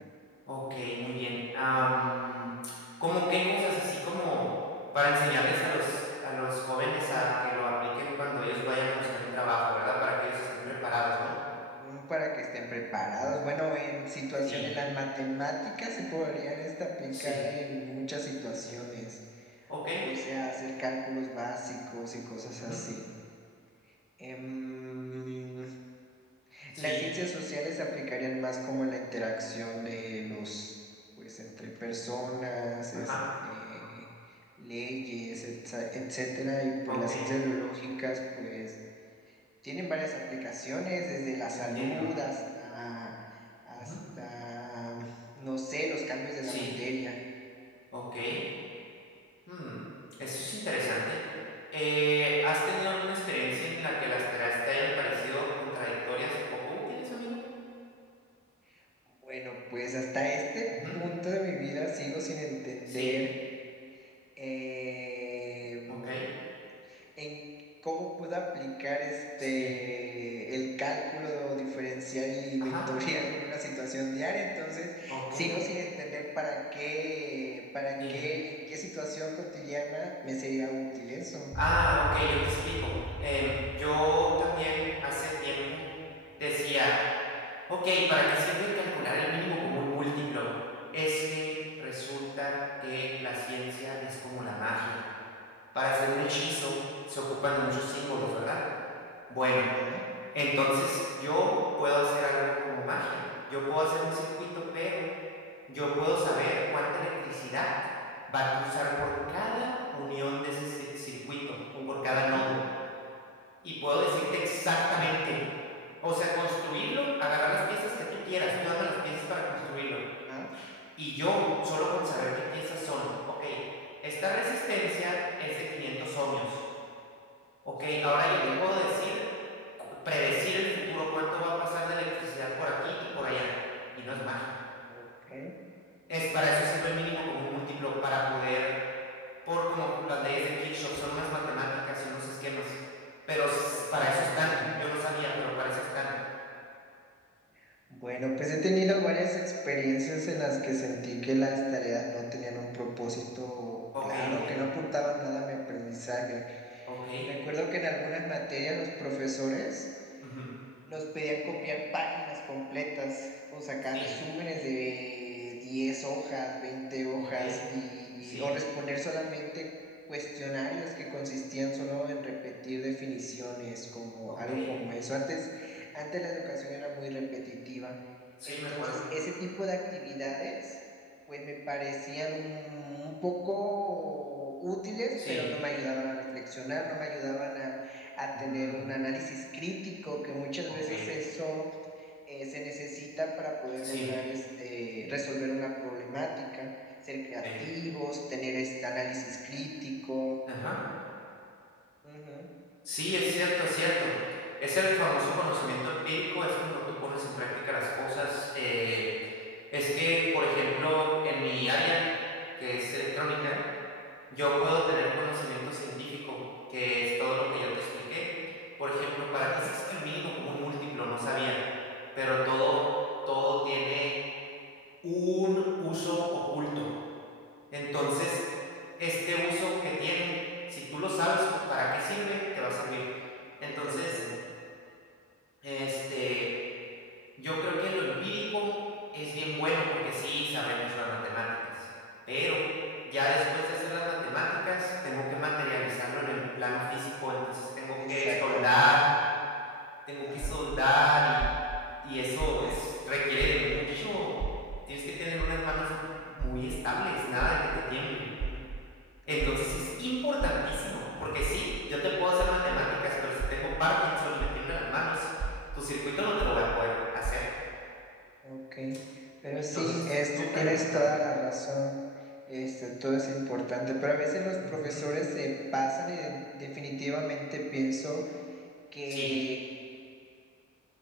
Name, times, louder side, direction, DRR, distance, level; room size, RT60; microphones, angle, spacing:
voice 1, 0.5-2.7 3.0-4.5 4.9-11.3 14.5-14.6 17.1-17.4 19.7-20.0 22.6-22.8 26.7-27.0 32.9-33.2 36.9-37.2 41.5-42.0 43.8-44.0 46.4-46.7 47.9-48.4 49.5-49.8 50.2-51.2 51.7-57.4 60.8-61.0 62.9-63.1 65.9-66.3 69.5-69.7 72.6-72.9 75.1-75.4 78.0-78.1 81.5-82.9 83.2-85.8 86.4-87.0 87.7-90.5 90.9-95.0 95.7-96.8 97.1-98.6 99.3-99.7 100.3-103.2 103.5-105.0 105.7-107.7 108.3-111.6 111.9-112.6 113.6-115.4 116.0-120.0 120.5-120.7 121.0-123.6 124.0-126.6 127.6-129.2 129.8-133.5 133.9-134.4 136.1-138.7 139.5-142.7 143.3-146.1 153.9-154.6 156.9-157.3 160.2-160.5 163.9-164.0 167.1-167.5 168.3-168.4 174.3-174.7 178.4-179.0 185.3-185.4 188.3-188.8 190.9-191.0 193.8-194.1 197.4-197.6 200.5-200.8 202.8-204.1 204.6-209.1 209.7-212.0 212.6-213.6 214.3-216.4 216.7-218.3 218.8-221.6 222.1-222.8 223.3-224.1 225.0-226.9 227.7-228.4 229.0-230.4 230.7-233.0 233.6-234.1 235.6-236.5 237.4-238.7 239.1-241.9 242.3-242.6 243.1-249.0 250.1-251.4 252.0-254.3 254.9-256.0 256.4-258.3 259.3-265.3 265.7-267.5 269.7-269.8 270.5-270.7 274.8-275.0 279.1-279.3, left 1 dB, 50° left, -7 dB, 1.5 m, -30 dB
voice 2, 11.8-19.5 20.0-23.1 24.2-25.7 26.5-30.8 31.2-38.8 39.6-43.1 43.6-47.2 59.2-63.3 63.9-64.1 64.4-66.1 66.9-67.4 67.8-81.5 99.7-100.0 111.7-112.5 120.3-120.5 128.0-128.7 134.9-135.6 143.7-143.8 144.2-144.8 147.6-159.9 160.2-160.4 160.9-169.7 170.1-178.0 178.5-180.8 181.3-191.7 192.0-196.7 197.0-200.4 202.0-202.5 213.3-213.6 219.3-219.7 233.6-234.4 247.9-248.9 250.2-250.6 252.6-252.8 258.4-258.7 259.3-259.9 268.4-278.6 278.9-279.6, equal, ahead, -3 dB, 0.8 m, -35 dB
sound 1, 81.5-85.8, equal, 15° right, 1.2 m, -37 dB
sound 2, 250.4-250.8 251.4-251.8 252.4-252.8 253.4-253.8 254.4-254.8 255.4-255.8 256.4-256.8 257.4-257.8 258.4-258.8 259.4-259.8 260.4-260.8 261.4-261.8 262.4-262.8 263.4-263.8 264.4-264.8 265.4-265.8 266.4-266.7 267.2-267.3, right 5 dB, 65° right, 0.3 m, -33 dB
13.5 x 4.6 x 2.5 m, 2.4 s
head